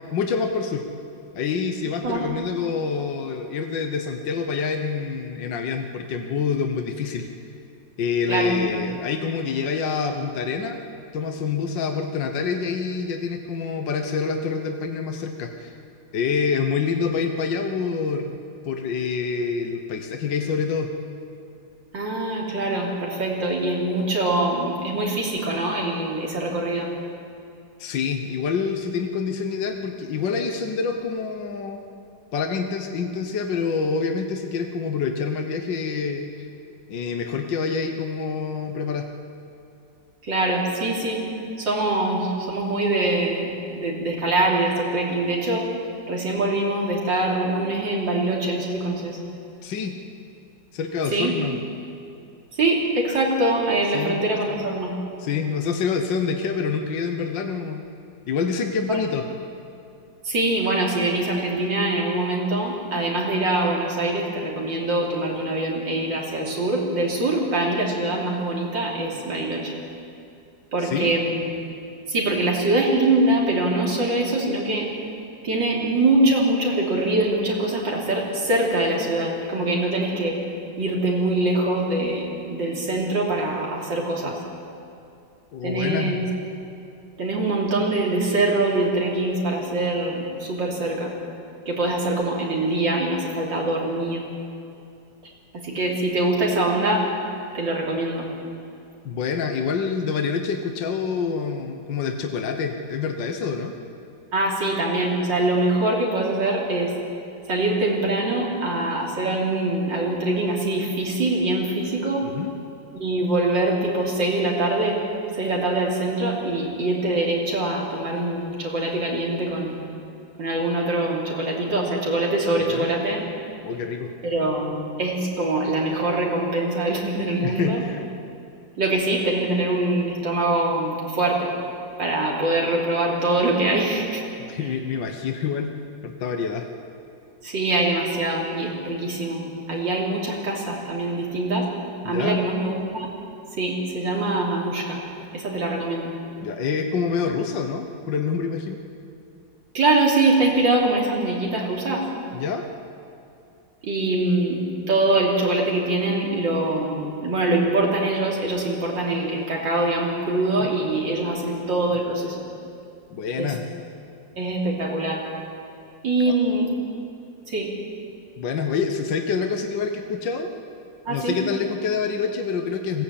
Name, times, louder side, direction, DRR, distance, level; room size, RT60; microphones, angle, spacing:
voice 1, 0.1-0.8 1.3-7.3 8.0-10.8 11.1-15.7 16.1-18.4 18.6-20.9 27.8-31.8 32.3-36.3 36.9-39.1 49.6-50.0 50.7-51.6 53.9-54.2 55.2-57.8 58.3-59.2 70.8-71.1 84.2-84.3 85.5-86.2 99.1-103.7 112.4-112.6 122.7-122.9 123.6-124.1 127.4-128.1 134.5-135.7 136.0-136.7 142.0-142.4 146.4-148.8 152.3-152.7 160.6-160.7 163.1-163.6 168.4-170.5 171.1-173.0, left 5 dB, 75° left, 5 dB, 1.8 m, -26 dB
voice 2, 8.3-8.8 21.9-26.9 40.2-41.2 41.6-45.6 46.1-49.2 51.1-51.3 52.5-54.9 58.9-59.0 60.2-69.7 70.7-71.5 72.1-74.9 75.4-80.4 80.8-84.4 85.6-86.2 87.2-91.1 91.7-94.2 95.5-97.0 97.5-98.3 104.3-107.0 107.5-112.3 112.9-115.0 115.3-119.8 120.4-123.2 124.2-127.8 128.8-131.5 132.0-134.2 137.4-141.7 142.1-143.1 143.6-145.0 145.3-146.1 149.7-152.0 153.8-162.4 163.4-163.5 164.4-165.2 166.0-166.7 167.5-167.7 171.1-171.4, right 2 dB, 75° right, -2 dB, 3.7 m, -23 dB
21.0 x 16.0 x 8.7 m, 2.5 s
omnidirectional pair, 2.1 m